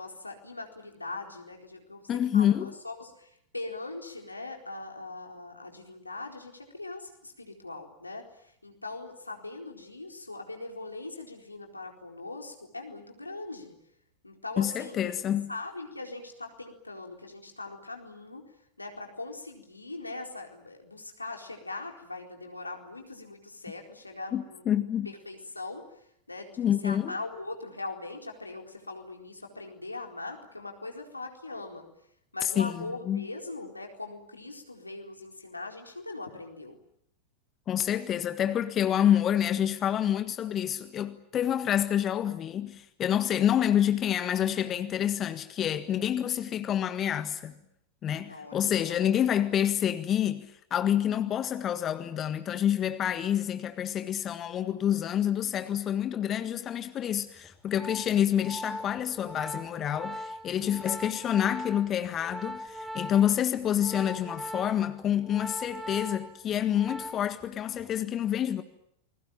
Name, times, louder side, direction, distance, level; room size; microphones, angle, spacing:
voice 1, 0.0-13.7 14.2-15.1 15.5-18.4 18.8-24.7 25.1-31.9 32.3-36.8 48.3-49.1 60.7-60.8, left 2 dB, 85° left, 4.3 m, -41 dB
voice 2, 2.1-2.7 14.6-15.5 24.3-25.1 26.6-27.1 32.4-33.2 37.7-47.5 48.0-68.6, left 10 dB, 30° left, 1.6 m, -28 dB
Organ, 57.4-67.4 67.7-68.0, equal, 5° right, 4.1 m, -40 dB
29.5 x 21.5 x 8.9 m
figure-of-eight pair, 90°, 0 cm